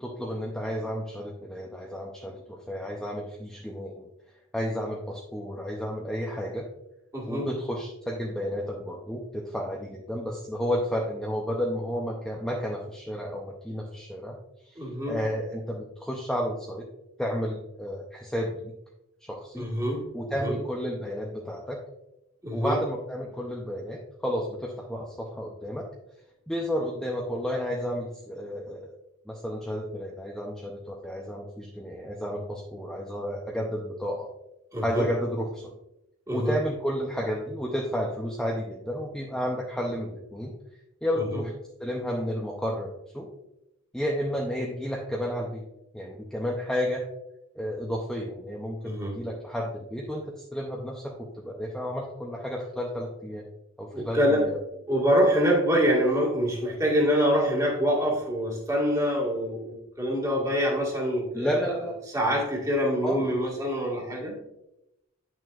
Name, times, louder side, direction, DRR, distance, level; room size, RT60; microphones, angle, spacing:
voice 1, 0.0-4.1 4.5-6.7 7.3-14.4 14.6-16.8 17.2-18.7 19.2-19.7 20.1-21.8 22.5-25.9 26.5-28.9 29.3-34.3 34.8-35.7 36.3-40.5 41.0-41.5 41.8-43.3 43.9-45.6 45.9-47.1 47.6-50.3 50.5-53.4 53.8-54.6 61.3-62.0 63.0-63.3, equal, 5° left, -2 dB, 0.6 m, -32 dB
voice 2, 7.1-7.5 14.8-15.2 19.6-20.0 20.4-20.6 22.4-22.8 34.7-35.1 36.3-36.5 41.2-41.4 48.9-49.1 53.9-54.5 54.9-61.7 62.1-64.4, equal, 15° right, -3 dB, 1.7 m, -25 dB
8.8 x 6.2 x 2.4 m, 0.88 s
head